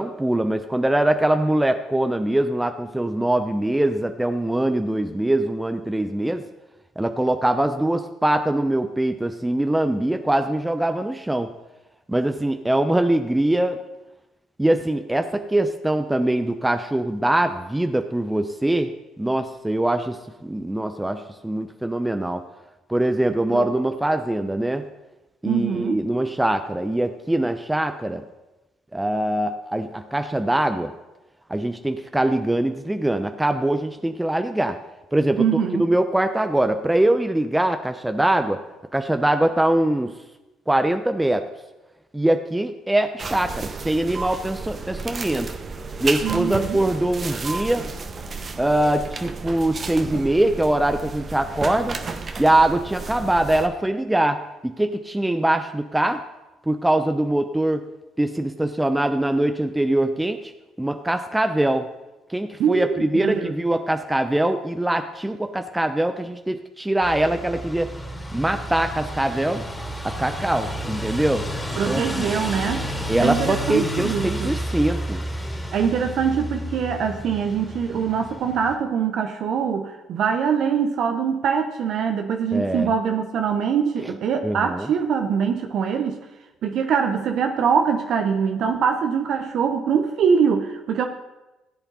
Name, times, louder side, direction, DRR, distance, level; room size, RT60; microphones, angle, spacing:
voice 1, 0.0-6.4 7.0-11.5 12.1-13.8 14.6-18.9 19.2-22.4 22.9-24.9 25.4-28.2 28.9-30.9 31.5-34.8 35.1-38.6 38.9-40.1 40.7-41.5 42.1-45.5 46.0-47.9 48.6-52.0 52.4-56.2 56.7-57.8 58.2-60.5 60.8-61.9 62.3-67.9 68.3-69.6 70.0-71.4 71.9-72.3 73.1-75.2 82.5-82.9 84.0-84.1 84.4-84.9, right 1 dB, 10° right, 7 dB, 0.7 m, -23 dB
voice 2, 25.4-26.0 35.4-35.9 46.2-46.8 62.6-63.5 71.7-72.9 73.2-74.6 75.7-86.2 86.6-91.0, right 7 dB, 65° right, 5 dB, 0.8 m, -23 dB
sound 1, 43.2-53.7, right 4 dB, 45° right, 1.1 m, -32 dB
sound 2, 67.0-78.7, equal, 10° left, 2.8 m, -31 dB
15.5 x 8.0 x 4.2 m, 1.0 s
hypercardioid pair, 55°, 0 cm